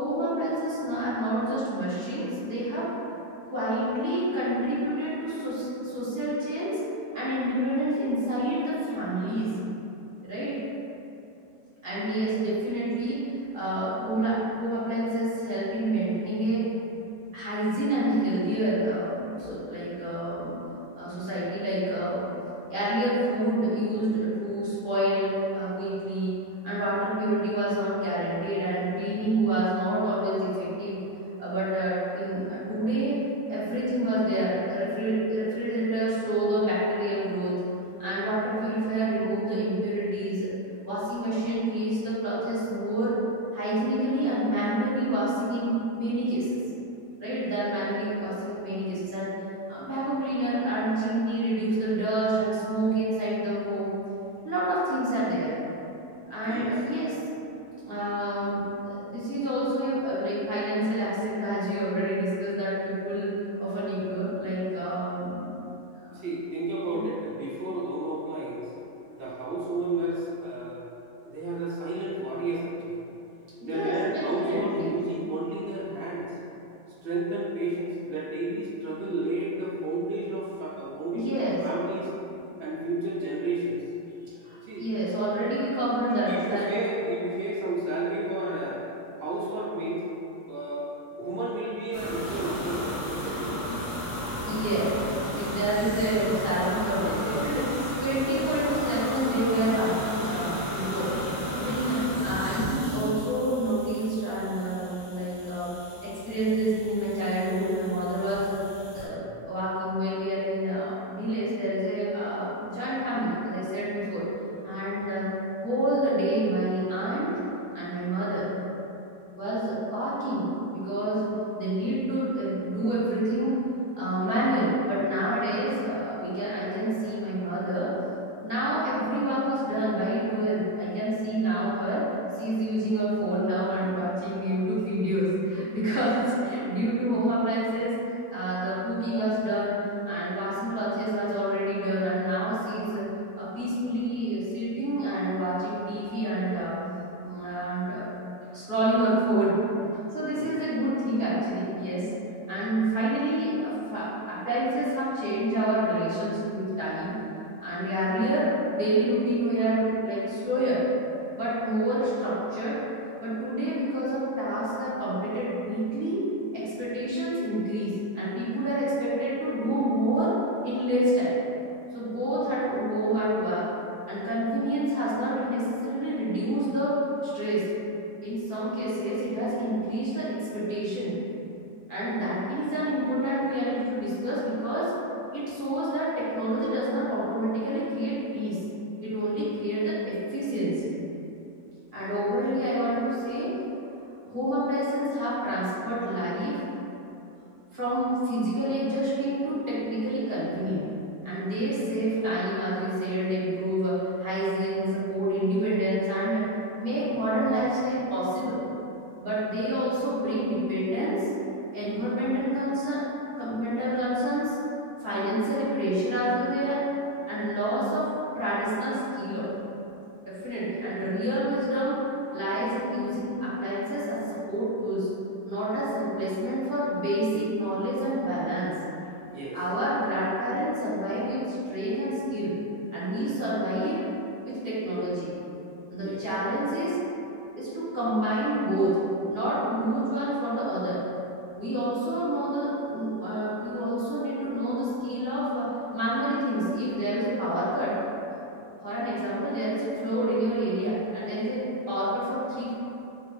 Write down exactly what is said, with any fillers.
Home appliances n- are not just machines, they have quietly contributed to so- social change and independence inside the families, right? And yes, definitely, uh, home la- home appliances help in maintaining a hygiene and healthier um, so like um, uh, society. Like uh, earlier, food used to spoil uh, quickly, and water purity was not guaranteed, and cleaning was not always effective. Uh, but uh, in uh, today, everything was there. Refri- refrigerators slow the bacterial growth, and water purifier remove the impurities. Washing machine cleans the clothes more hygienically, and manually washing in many cases, right? They are manually washing in many cases. And uh, vacuum cleaner and chimney reduce the dust and smoke inside the home. Lot of things are there. And uh, Yes. yes, um, this is also a, uh, like financial aspect, as we already discussed, that people often ignore. Like um, See, think about it. Before home appliance, the householders, uh, they are the silent warriors actually. They yes, learned housework definitely. using only their hands. Strength and patience. The daily struggle laid the foundation of fa- uh, foundation of Yes, families and future generations. See, yes, already we covered that. if you That say if you say some salary for uh, housework means, uh, woman will be a equal equal. yes, if there is a salary for this, it will twenty-four into seven as we were talking uh, before. Even uh, I have also noticed and uh, like uh, experienced this in my childhood. My mother was uh, uh, working when we are in uh, village. There is a uh, joint family, as I said before, and uh, whole the day my aunt and my mother was working because they need to uh, do everything uh, manually. But nowadays, uh, we can I can see my mother now. Every work was done by twelve. I can see now her, she is using her phone now and watching YouTube videos because due to home appliances, uh, the cooking was done and washing clothes was already done, and now she is uh, peacefully sitting and watching TV and uh, and uh, scrolling her phone. So this is a good thing actually. Yes. And finally, uh, fa- appliances have changed our relationship with time. And earlier, daily routine were like slower but more structured. But today, because of tasks are completed quickly, expectations increase, and people are expected to do more in less time. So both at home and work, and convenience has not necessarily reduced the stress. In some cases, it has increased the expectation, and that is an important reality to discuss because it shows that technology does not automatically create peace, it only creates the efficiency. And overall, I want to say home appliances have transferred life from physically exhausting to technically convenient, and they save time, as we said, improve uh, hygiene, support independence, and make modern lifestyle possible. But they also bring dependence, environmental concern, mental concerns, financial pressure as well there, and loss of traditional skill also. Definitely. And the real wisdom lies in using appliances as support tools, not as replacement for basic knowledge and balance. Yes. Our grandparents survived with strength and skill, and we survive with technology. The Yes. challenge is, is to combine both, not lose one for the other. We also know the uh, we also need to know the skill of uh, manual things. If there is a power cut, for an example, there is a flood in your area and there is a power cut for three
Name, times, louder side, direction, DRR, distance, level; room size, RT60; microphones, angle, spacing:
voice 1, 0.0-2.9 3.5-6.8 7.1-9.5 10.2-10.6 11.8-13.2 13.5-16.6 17.3-20.5 20.9-22.2 22.7-26.4 26.6-31.0 31.4-33.2 33.5-37.5 38.0-40.5 40.8-43.2 43.5-46.6 47.2-49.3 49.7-53.9 54.4-55.5 56.3-57.1 57.8-63.3 63.6-65.6 66.9-67.0 73.6-75.0 81.1-81.6 84.4-86.7 94.4-94.9 95.3-101.1 101.5-105.7 106.0-108.6 108.9-114.2 114.6-115.3 115.6-117.3 117.7-118.5 119.3-123.6 124.0-127.9 128.4-132.0 132.3-137.9 138.3-139.8 140.0-143.0 143.4-146.7 147.2-148.1 148.5-149.6 150.1-152.1 152.5-157.2 157.6-160.8 161.3-162.8 163.2-166.2 166.5-170.3 170.6-171.4 171.9-173.7 174.1-177.7 178.2-181.1 181.9-184.9 185.3-188.6 189.0-191.0 191.9-193.6 194.2-196.6 197.7-200.9 201.2-206.5 206.8-208.6 209.2-211.2 211.7-213.0 213.4-214.6 215.0-216.8 217.3-218.1 218.3-219.5 220.2-222.0 222.3-224.2 224.5-225.1 225.4-228.7 229.5-232.5 232.9-234.0 234.4-235.3 235.9-237.0 237.6-239.0 239.3-241.0 241.6-248.0 248.5-252.8, right 1 dB, 40° right, -11 dB, 1.3 m, -28 dB
voice 2, 66.1-68.7 69.1-70.8 71.2-73.0 73.6-76.4 77.0-82.1 82.6-83.8 84.3-84.4 84.6-84.9 86.3-88.9 89.2-90.0 90.4-90.9 91.2-93.8 150.3-150.8 229.3-229.6 236.0-236.2, right 2 dB, 60° right, -6 dB, 0.7 m, -31 dB
sound 1, 91.9-109.1, equal, 70° left, 1.1 m, -34 dB
3.4 x 2.5 x 3.0 m, 2.8 s
omnidirectional pair, 1.4 m